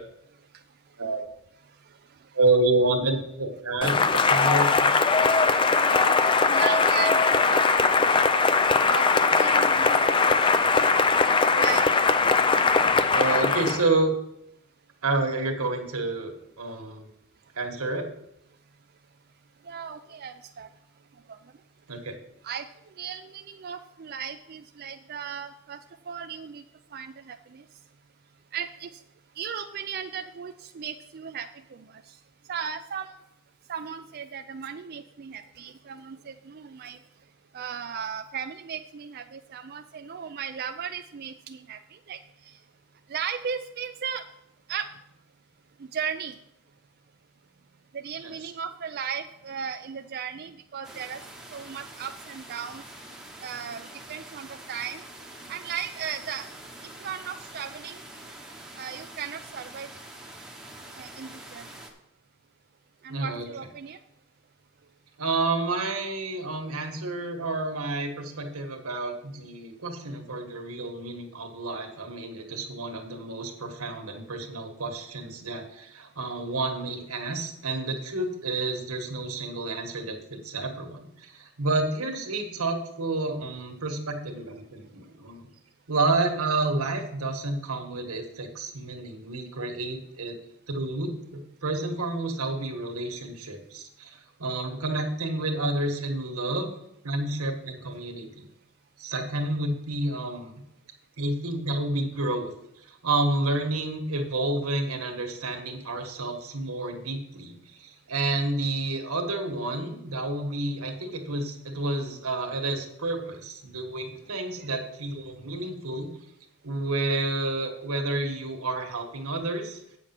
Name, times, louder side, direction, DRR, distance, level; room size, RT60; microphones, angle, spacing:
voice 1, 2.3-4.9 13.1-14.1 15.0-17.1 17.5-18.1 21.9-22.1 48.2-48.5 63.1-63.5 65.2-85.4 85.9-90.4 90.7-96.7 97.0-98.5 99.0-100.5 101.2-102.5 102.9-116.1 116.6-119.8, right 2 dB, 85° right, 4 dB, 1.5 m, -29 dB
Cheering / Applause, 3.8-13.9, left 4 dB, 20° left, 0.4 m, -21 dB
voice 2, 5.6-8.5 8.9-10.2 11.5-11.8 13.3-13.4 19.6-20.7 21.3-21.4 22.4-22.7 23.0-25.8 26.1-26.6 26.9-27.7 28.5-29.0 29.4-32.2 32.5-33.1 33.7-37.0 37.5-42.6 43.1-44.2 44.7-44.9 45.8-46.4 47.9-51.2 51.5-52.8 53.4-55.0 55.5-56.5 57.0-58.0 58.7-59.9 60.9-61.7 63.0-64.0 114.6-114.7, right 7 dB, 45° right, 6 dB, 0.4 m, -36 dB
sound 1, 50.8-61.9, right 1 dB, ahead, 1.0 m, -45 dB
8.6 x 6.6 x 5.9 m, 0.80 s
head